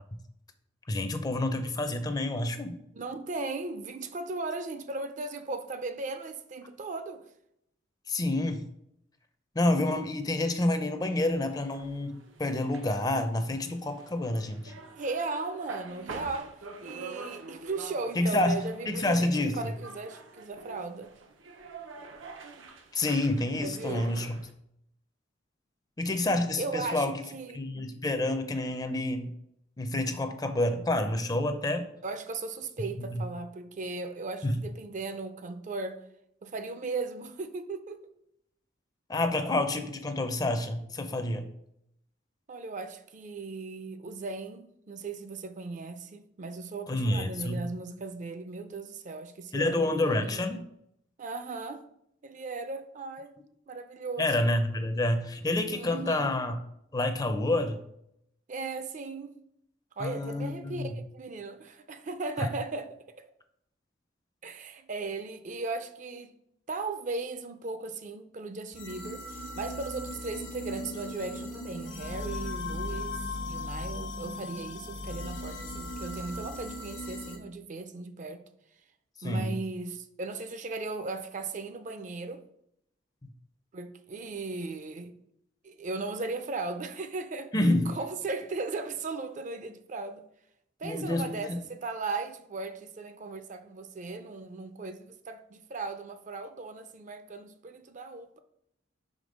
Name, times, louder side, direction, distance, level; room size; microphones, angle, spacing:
voice 1, 0.9-2.8 8.1-8.7 9.5-14.7 18.2-19.7 22.9-24.4 26.0-27.2 27.5-29.3 29.8-31.8 33.1-33.2 34.4-34.6 39.1-41.5 46.9-47.6 49.5-50.6 54.2-56.6 56.9-57.8 60.0-61.0 62.4-62.5 79.2-79.6 87.5-87.9 90.8-91.6, left 1 dB, 20° left, 0.5 m, -28 dB
voice 2, 2.9-7.2 15.0-21.1 23.5-24.1 26.6-27.1 27.3-27.8 32.0-36.0 36.4-38.0 42.5-50.4 51.2-51.8 52.2-53.3 53.7-54.3 55.8-56.4 58.5-59.4 60.0-62.9 63.2-63.3 64.4-66.3 66.7-78.4 79.2-82.4 83.7-85.2 85.6-87.5 87.9-90.2 90.8-98.4, right 3 dB, 40° right, 0.4 m, -37 dB
sound 1, 11.3-24.5, right 3 dB, 90° right, 0.7 m, -46 dB
sound 2, 68.7-77.4, left 2 dB, 80° left, 1.0 m, -38 dB
5.1 x 3.6 x 5.2 m
head